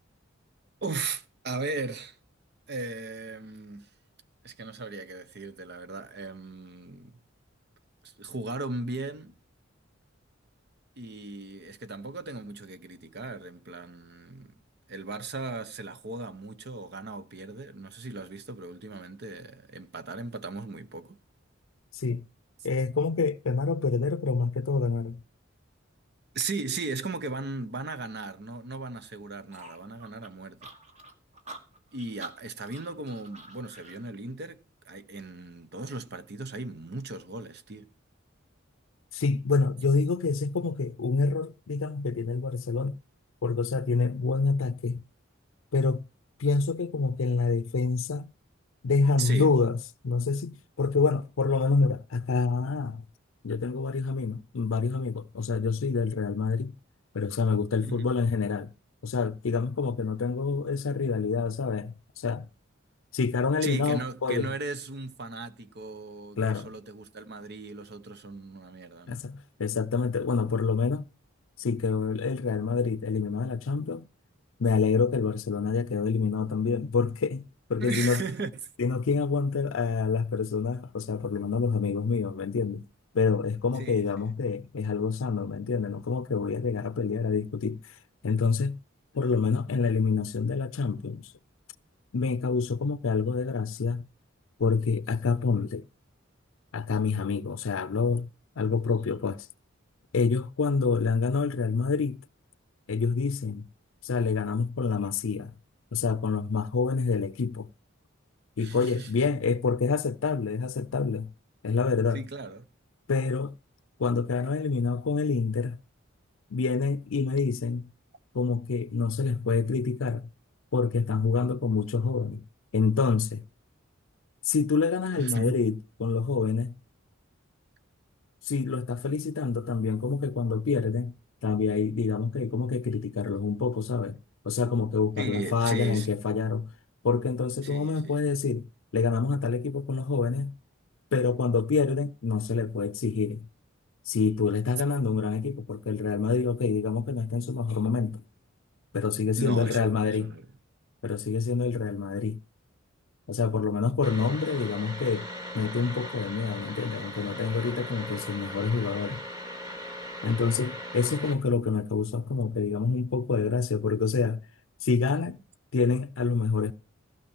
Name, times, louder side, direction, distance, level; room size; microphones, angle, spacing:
voice 1, 0.8-2.2 2.7-3.9 4.4-7.2 8.0-9.3 11.0-14.5 14.9-21.2 26.3-30.7 31.9-34.6 34.8-37.9 49.2-49.5 57.8-58.1 63.6-69.2 77.8-78.5 83.8-84.3 108.6-109.1 112.1-112.7 125.2-125.5 135.2-136.1 137.6-138.2 140.4-140.5 149.4-150.4, right 3 dB, 55° right, 0.9 m, -37 dB
voice 2, 21.9-22.2 22.6-25.2 39.1-43.0 43.4-45.0 45.7-46.0 46.4-48.3 48.8-49.8 50.0-53.0 53.4-56.7 57.1-58.7 59.0-62.5 63.1-64.5 66.4-66.7 69.1-71.1 71.6-74.1 74.6-78.2 78.8-82.8 83.1-88.0 88.2-88.8 89.1-91.3 92.1-94.1 94.6-95.8 96.7-98.3 98.6-99.5 100.1-102.2 102.9-103.7 104.0-105.5 105.9-107.7 108.6-111.3 111.6-112.2 113.1-113.5 114.0-115.8 116.5-117.9 118.3-120.3 120.7-122.4 122.7-123.4 124.4-125.7 126.0-126.8 128.4-131.1 131.4-134.2 134.4-136.7 137.0-138.6 138.9-140.5 141.1-143.5 144.1-148.2 148.9-150.3 151.0-152.4 153.3-155.3 155.5-159.2 160.2-164.4 164.8-165.4 165.7-166.7, left 4 dB, 80° left, 0.5 m, -27 dB
sound 1, 29.5-34.0, right 2 dB, 35° right, 1.9 m, -47 dB
sound 2, 154.0-161.3, equal, 20° right, 2.4 m, -39 dB
15.0 x 5.8 x 7.2 m
head